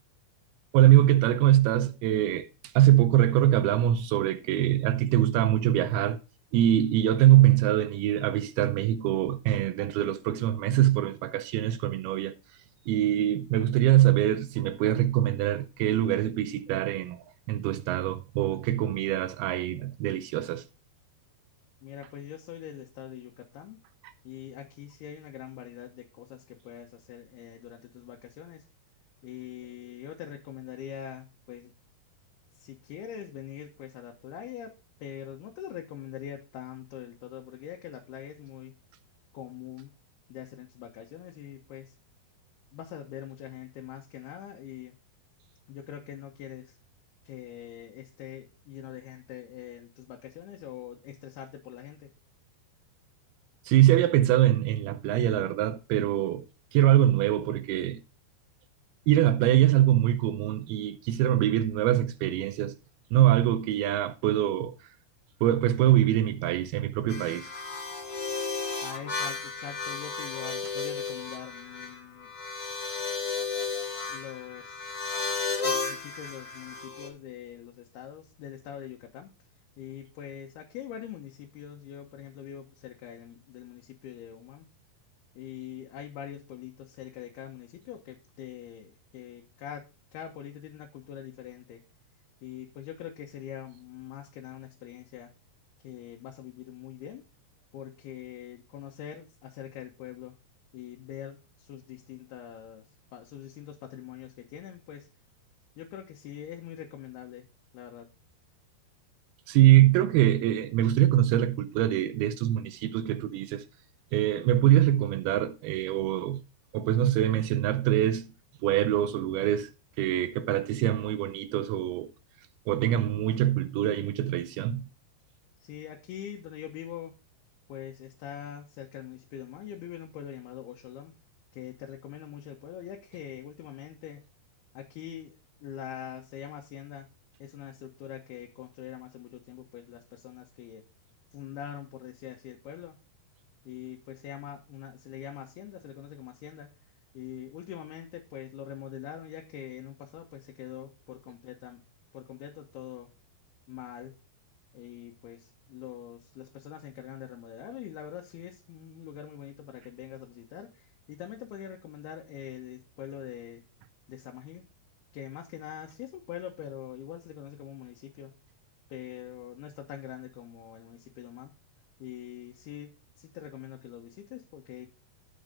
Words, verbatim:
Hola amigo, ¿qué tal? ¿Cómo estás? Eh, hace poco recuerdo que hablamos sobre que a ti te gustaba mucho viajar y, y yo tengo pensado en ir a visitar México eh, dentro de los próximos meses por mis vacaciones con mi novia y me gustaría saber si me puedes recomendar qué lugares visitar en, en tu estado o qué comidas hay deliciosas. Mira, pues yo soy del estado de Yucatán y aquí sí hay una gran variedad de cosas que puedes hacer eh, durante tus vacaciones. Y yo te recomendaría, pues, si quieres venir pues a la playa, pero no te lo recomendaría tanto del todo, porque ya que la playa es muy común de hacer en tus vacaciones y pues vas a ver mucha gente más que nada y yo creo que no quieres que esté lleno de gente en tus vacaciones o estresarte por la gente. Sí, sí había pensado en, en la playa, la verdad, pero quiero algo nuevo porque ir a la playa ya es algo muy común y quisiera vivir nuevas experiencias, no algo que ya puedo, pu- pues puedo vivir en mi país, en mi propio país. Ah, exacto, exacto. Yo te igual te podría recomendar mm, los que visites los municipios de los estados, del estado de Yucatán. Y pues aquí hay varios municipios. Yo, por ejemplo, vivo cerca del, del municipio de Umam. Y hay varios pueblitos cerca de cada municipio que, te, que cada, cada pueblito tiene una cultura diferente. Y pues yo creo que sería más que nada una experiencia que vas a vivir muy bien, porque conocer acerca del pueblo y ver sus distintas pa- sus distintos patrimonios que tienen, pues yo creo que sí es muy recomendable, la verdad. Sí, creo que eh, me gustaría conocer la cultura de, de estos municipios que tú dices. Eh, ¿me podrías recomendar eh, o, o, pues no sé, mencionar tres pueblos o lugares que, que para ti sean muy bonitos o, o tengan mucha cultura y mucha tradición? Sí, aquí donde yo vivo, pues está cerca del municipio de Omán. Yo vivo en un pueblo llamado Osholom, que te recomiendo mucho el pueblo, ya que últimamente aquí la se llama hacienda, es una estructura que construyeron hace mucho tiempo, pues las personas que fundaron, por decir así, el pueblo, y pues se llama una, se le llama hacienda, se le conoce como hacienda. Y últimamente pues lo remodelaron, ya que en un pasado pues se quedó por completa, por completo todo mal, y pues los, las personas se encargan de remodelarlo y la verdad sí es un lugar muy bonito para que vengas a visitar. Y también te podría recomendar el pueblo de, de Samajil, que más que nada sí es un pueblo, pero igual se le conoce como un municipio, pero no está tan grande como el municipio de Omán. Y sí, sí te recomiendo que lo visites porque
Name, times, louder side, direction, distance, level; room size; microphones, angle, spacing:
voice 1, 0.7-6.2 6.5-12.3 12.9-20.6 53.7-56.5 56.7-58.0 59.1-62.8 63.1-64.9 65.4-67.5 109.5-113.6 114.1-116.4 116.7-118.3 118.6-119.7 120.0-122.1 122.7-124.9, right 13 dB, 80° right, 2.4 m, -23 dB
voice 2, 21.8-23.8 24.2-28.7 29.2-31.7 32.5-34.7 35.0-38.7 39.3-39.9 40.3-41.9 42.7-45.0 45.7-46.8 47.3-52.1 68.8-72.3 74.1-79.3 79.8-84.7 85.4-91.8 92.4-95.3 95.8-97.2 97.7-100.4 100.7-102.9 103.1-105.1 105.8-107.5 107.7-108.1 125.6-127.1 127.7-131.1 131.5-134.2 134.7-135.4 135.6-137.1 137.4-140.8 141.3-142.9 143.7-146.7 147.1-151.8 152.1-153.1 153.7-154.1 154.7-163.6 164.1-164.6 165.1-168.3 168.9-171.5 172.0-172.9 173.2-174.9, left 10 dB, 80° left, 2.9 m, -43 dB
sound 1, 67.1-77.1, left 4 dB, 55° left, 1.0 m, -34 dB
12.0 x 4.7 x 5.0 m
omnidirectional pair, 4.6 m